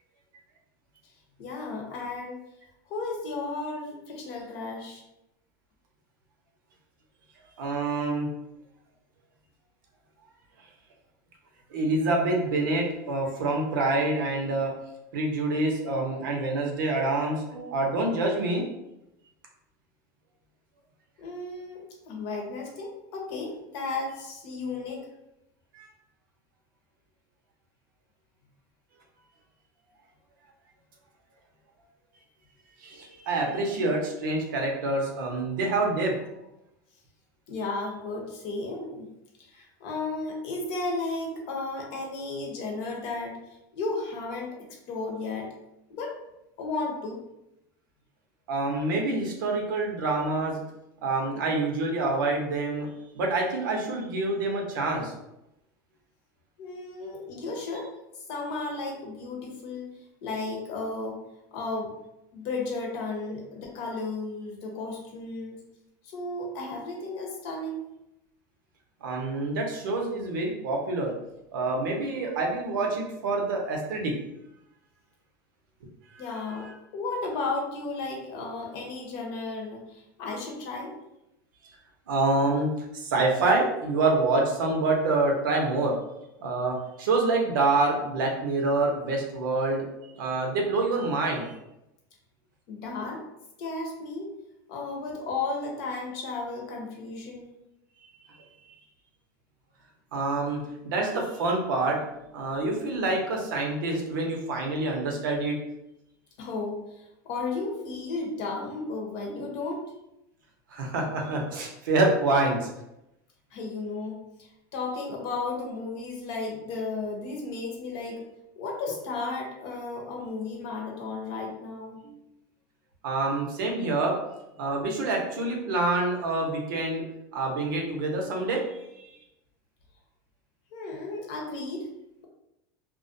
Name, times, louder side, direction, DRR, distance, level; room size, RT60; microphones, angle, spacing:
voice 1, 1.4-2.4 2.9-5.0 21.2-25.0 37.5-39.1 39.4-43.4 43.7-44.5 44.9-45.5 45.9-46.2 46.6-47.2 56.6-57.9 58.3-59.9 60.2-61.2 61.5-61.9 62.3-65.6 66.1-67.8 76.2-80.9 92.7-93.2 93.6-94.3 94.7-97.5 106.4-109.8 113.5-118.2 118.6-122.0 130.7-131.9, left 3 dB, 65° left, 0 dB, 0.8 m, -34 dB
voice 2, 7.6-8.3 11.7-14.7 15.1-18.7 25.7-25.9 32.8-36.1 48.5-50.6 51.0-52.9 53.1-55.1 69.0-71.1 71.5-74.1 76.1-76.2 76.6-76.7 82.1-85.9 86.4-89.8 90.1-91.6 98.0-98.1 100.1-102.0 102.3-105.6 110.7-112.7 122.0-122.2 123.0-124.2 124.6-127.0 127.3-129.1, right 2 dB, 85° right, 1 dB, 0.7 m, -27 dB
2.3 x 2.2 x 2.6 m, 0.87 s
supercardioid pair, 115°, 11 cm